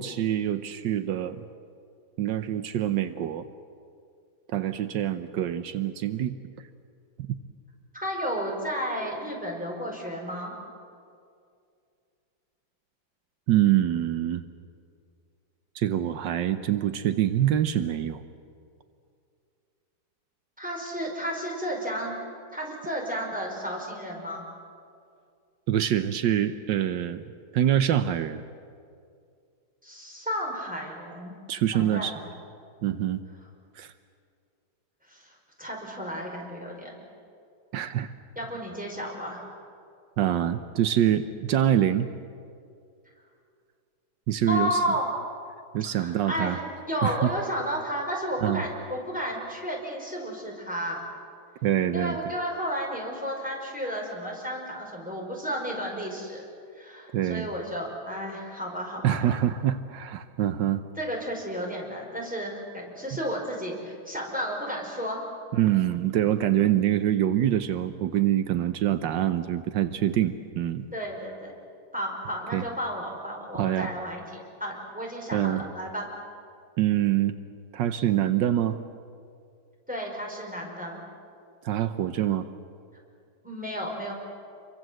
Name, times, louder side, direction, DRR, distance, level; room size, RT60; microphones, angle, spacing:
voice 1, 0.0-1.4 2.2-3.5 4.5-6.4 7.2-7.4 13.5-14.4 15.7-18.2 25.7-27.2 27.5-28.4 31.5-32.1 32.8-33.2 33.8-33.9 37.7-38.1 40.2-42.1 44.3-44.8 45.7-46.6 47.0-47.3 48.4-48.6 51.6-52.2 57.1-57.5 59.0-60.8 65.5-70.8 72.5-72.6 73.5-73.9 75.3-75.6 76.8-77.3 77.7-78.8 81.6-82.5, right 11 dB, 80° right, 11 dB, 1.5 m, -25 dB
voice 2, 7.9-10.5 20.6-22.2 22.5-24.4 29.8-31.3 31.7-32.3 35.1-36.9 38.3-39.4 44.5-45.1 45.9-51.0 51.9-56.4 56.7-59.3 61.0-65.2 70.9-71.5 71.9-74.2 74.6-76.1 79.9-81.0 83.4-84.1, equal, 5° right, -1 dB, 5.2 m, -32 dB
28.0 x 23.5 x 7.7 m, 2.4 s
omnidirectional pair, 1.9 m